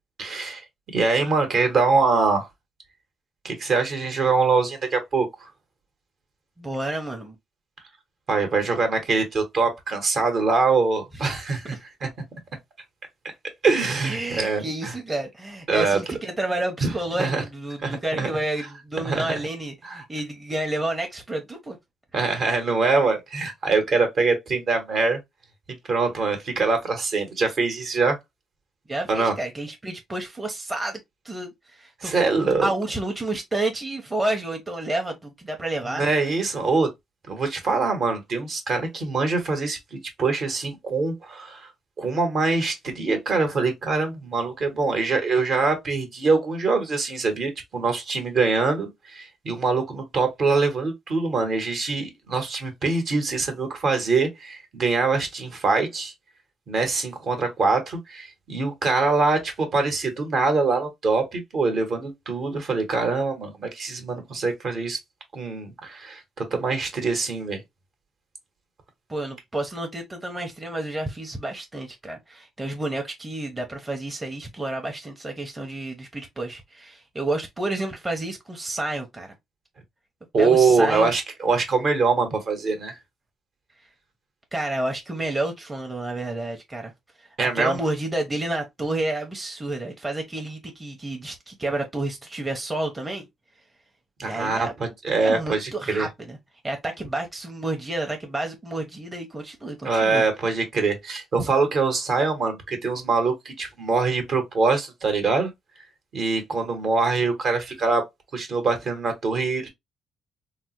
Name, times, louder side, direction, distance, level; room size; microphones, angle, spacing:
voice 1, 0.2-0.6 0.9-2.5 3.4-5.5 8.3-12.1 13.6-14.9 15.7-16.0 16.8-16.9 17.2-17.4 17.8-18.3 19.0-19.3 19.8-20.0 22.1-25.2 25.9-28.2 29.1-29.3 32.0-32.7 35.8-36.9 37.3-41.7 42.0-56.1 56.7-65.0 65.3-67.6 80.3-83.0 87.4-87.8 94.2-96.1 99.8-105.5 106.1-108.0 108.3-109.7, right 4 dB, 55° right, 1.1 m, -23 dB
voice 2, 6.6-7.4 11.2-11.3 14.0-21.8 28.9-31.0 31.2-32.2 32.4-36.0 69.1-79.3 80.4-81.1 84.5-86.9 87.2-93.3 94.2-94.7 95.2-96.4 96.6-100.2, right 2 dB, 20° right, 0.7 m, -30 dB
3.2 x 2.0 x 2.9 m
cardioid pair, 90°, 0 cm